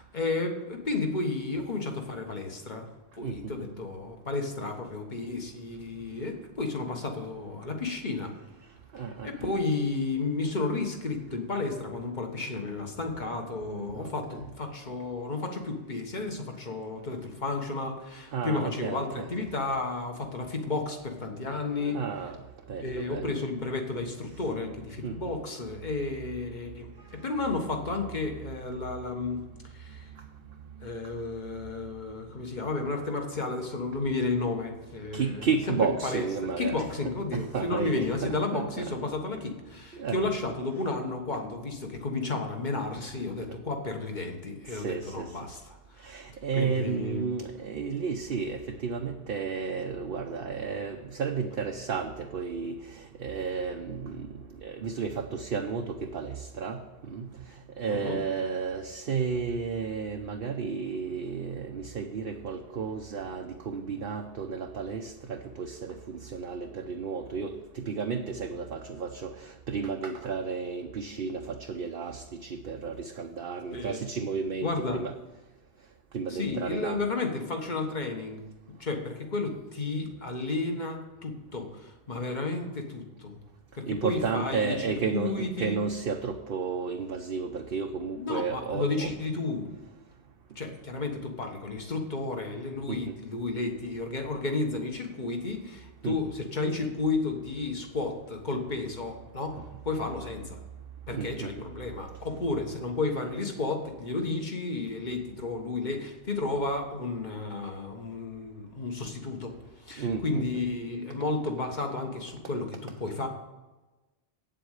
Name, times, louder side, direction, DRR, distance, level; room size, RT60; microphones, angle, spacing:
voice 1, 0.0-2.9 3.1-8.3 9.1-22.0 22.8-29.4 29.7-30.1 30.8-36.2 36.6-46.1 46.5-47.3 57.9-58.2 73.7-74.0 74.6-75.0 76.3-78.4 78.8-83.4 83.7-85.8 88.1-89.7 90.5-99.6 99.8-100.6 101.1-113.3, left 3 dB, 40° left, 4 dB, 1.5 m, -32 dB
voice 2, 3.2-3.5 8.9-9.3 14.0-14.1 18.3-19.3 21.8-22.4 22.7-23.4 25.0-25.2 30.2-30.3 35.1-36.7 37.3-38.8 39.9-40.2 44.7-45.3 46.0-54.3 54.6-57.3 57.8-75.1 76.1-77.0 83.9-89.1 92.9-93.1 96.0-96.2 101.1-101.5 110.0-110.4, right 5 dB, 55° right, 3 dB, 0.8 m, -32 dB
8.7 x 7.7 x 6.5 m, 1.1 s
omnidirectional pair, 1.3 m